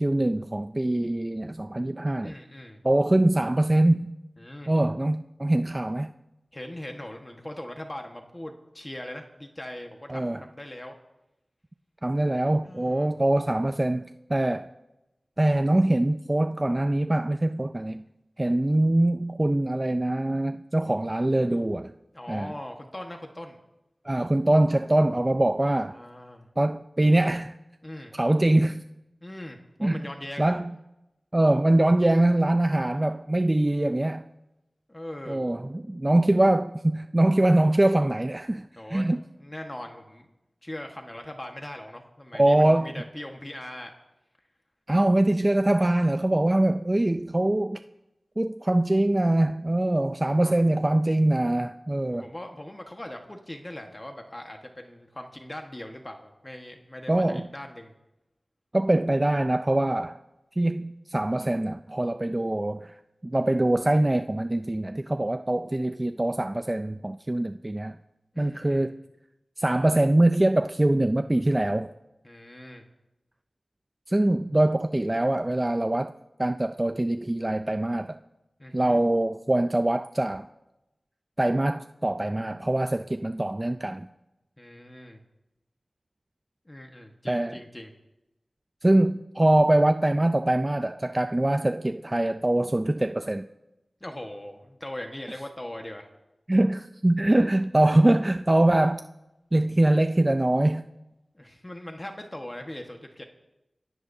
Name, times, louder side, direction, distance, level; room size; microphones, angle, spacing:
voice 1, 0.0-2.3 2.8-4.1 4.7-6.1 10.1-10.4 12.0-14.7 15.4-18.0 18.4-21.9 22.3-22.5 24.0-26.0 26.6-27.5 28.1-28.8 29.8-30.1 30.4-30.7 31.3-34.3 35.3-39.2 42.4-42.9 44.9-47.8 48.4-52.3 57.1-57.5 58.7-60.2 60.6-63.0 63.2-68.0 68.4-68.9 69.6-71.9 74.1-76.1 76.4-78.2 78.7-80.5 81.4-84.1 87.3-87.6 88.8-93.5 96.5-99.0 99.5-100.9, right 1 dB, 25° right, 0.4 m, -23 dB
voice 2, 2.2-2.8 4.4-4.7 6.5-10.9 12.6-13.1 22.1-23.6 25.9-26.5 27.8-28.1 29.2-30.6 34.9-35.5 38.8-39.1 39.4-40.2 40.6-43.9 50.3-50.7 52.1-57.9 68.3-68.9 72.2-72.8 78.6-79.0 84.6-85.2 86.7-87.9 94.0-96.1 101.3-103.2, left 1 dB, 25° left, 1.3 m, -40 dB
25.0 x 15.0 x 2.7 m
wide cardioid pair, 65°, 0 cm